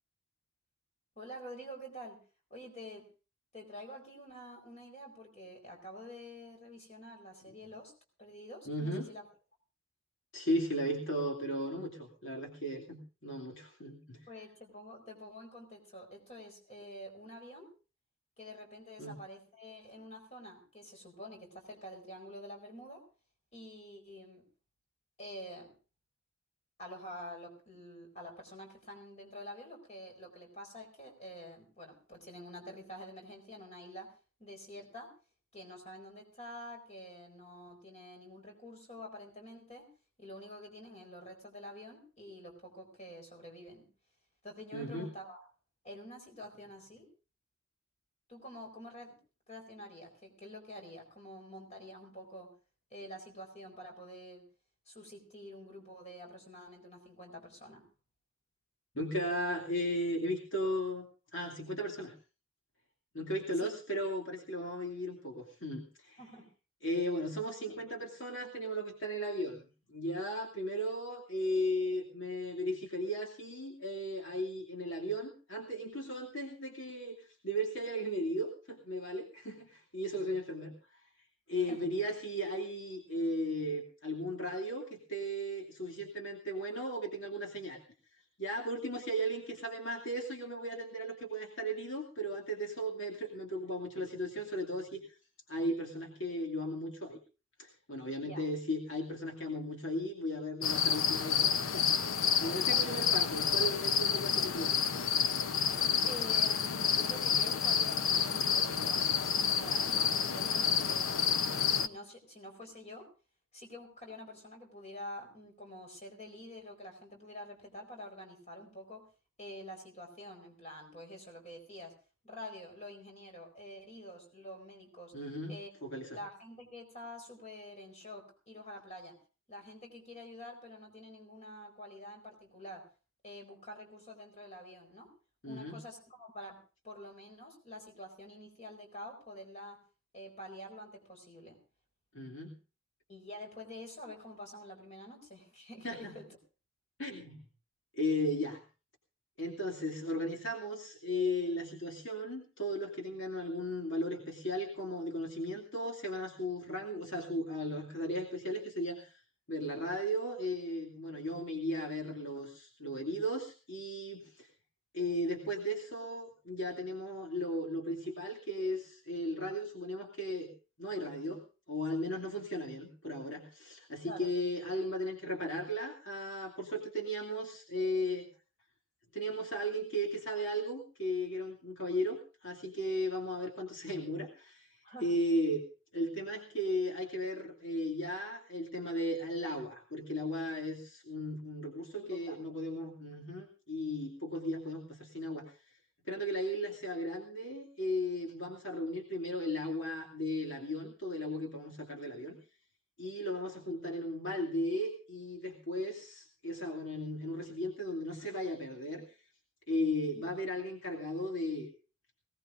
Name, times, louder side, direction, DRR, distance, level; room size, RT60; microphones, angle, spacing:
voice 1, 1.2-2.2 2.5-3.1 3.5-7.9 8.2-9.2 14.3-17.7 18.4-23.0 23.5-24.5 25.2-25.7 26.8-34.1 34.4-35.1 35.5-39.9 40.2-43.9 44.4-45.4 45.8-47.1 48.3-49.2 49.5-52.5 52.9-54.5 54.9-57.9 63.6-63.7 66.2-66.5 81.5-81.8 98.2-98.4 102.7-102.9 106.1-111.1 111.7-113.1 113.5-119.1 119.4-121.9 122.2-125.1 125.5-125.7 126.1-129.2 129.5-132.9 133.2-135.1 135.4-139.8 140.1-141.6 143.1-146.2 174.1-174.3 184.8-185.2 192.0-192.4 210.1-210.2, left 1 dB, 35° left, 3 dB, 4.6 m, -48 dB
voice 2, 8.7-9.1 10.3-14.2 19.0-19.1 44.7-45.1 58.9-61.1 61.3-62.1 63.1-66.2 66.8-69.6 69.9-80.7 81.5-87.8 88.4-95.0 95.5-97.2 97.6-104.8 108.7-108.9 125.1-125.5 125.8-126.2 135.4-135.8 142.1-142.5 145.8-146.2 147.0-147.4 147.9-148.6 149.4-159.2 159.5-164.5 164.9-170.5 170.8-171.4 171.7-178.3 179.1-185.7 185.9-195.6 196.1-202.4 203.0-209.0 209.7-211.7, equal, 65° left, 0 dB, 2.6 m, -36 dB
sound 1, 100.6-111.9, left 7 dB, 85° left, 0.8 m, -29 dB
22.0 x 18.0 x 2.6 m, 0.34 s
head